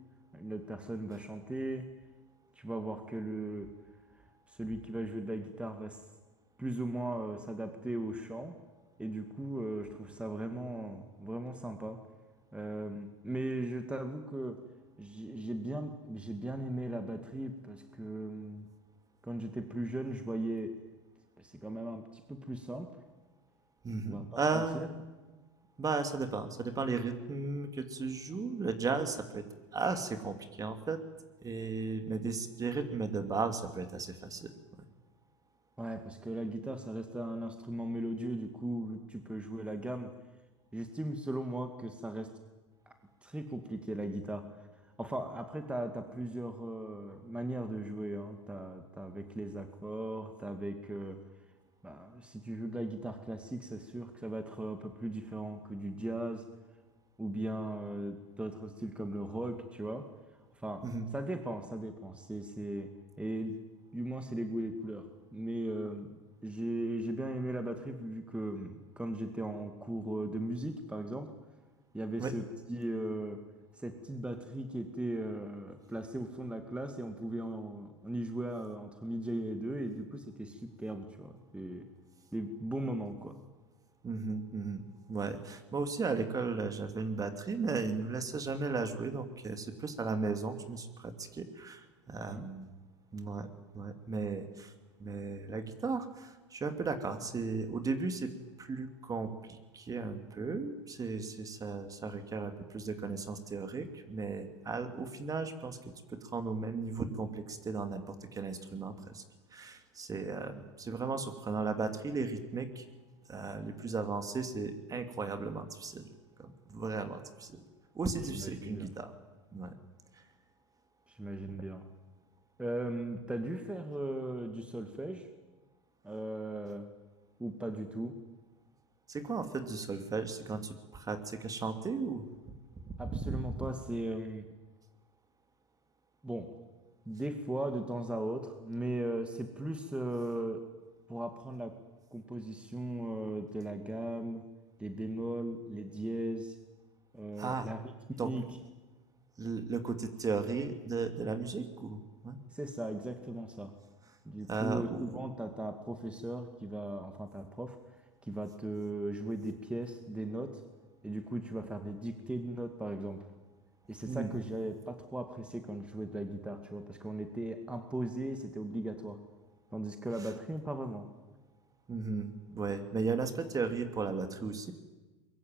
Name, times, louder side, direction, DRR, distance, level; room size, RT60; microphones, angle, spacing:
voice 1, 0.3-1.9 2.6-3.7 4.5-6.0 6.6-8.6 9.0-12.0 12.5-14.6 15.0-18.7 19.2-20.7 21.4-22.9 24.0-24.9 35.8-40.2 40.7-42.3 43.2-44.4 45.0-51.2 51.8-56.5 57.2-60.0 60.6-60.8 61.1-62.9 63.2-63.6 63.9-71.3 71.9-73.4 73.7-81.9 82.3-83.4 92.3-92.4 118.3-118.9 121.1-121.9 122.6-125.3 126.0-126.9 127.4-128.2 133.0-134.5 136.2-136.6 137.1-140.6 141.1-141.8 142.1-144.5 144.8-146.6 147.1-148.5 152.5-153.7 154.2-157.8 158.2-160.6 161.0-163.3 163.9-169.2 169.7-171.1, right 1 dB, 5° right, 6 dB, 2.4 m, -38 dB
voice 2, 23.8-24.9 25.8-29.4 29.7-31.0 31.4-34.5 60.8-61.1 72.2-72.4 84.0-92.7 93.1-93.5 93.7-94.7 95.0-98.3 98.6-109.2 109.5-112.8 113.3-116.1 116.4-117.6 117.9-119.1 119.5-119.7 120.1-120.2 121.5-121.6 129.1-132.2 132.9-133.4 147.4-147.7 148.2-148.3 149.4-152.4 154.5-155.1 164.0-164.3 170.2-170.3 171.9-174.7, right 4 dB, 25° right, 8 dB, 2.9 m, -36 dB
23.0 x 22.5 x 9.2 m, 1.2 s
hypercardioid pair, 85°, 15 cm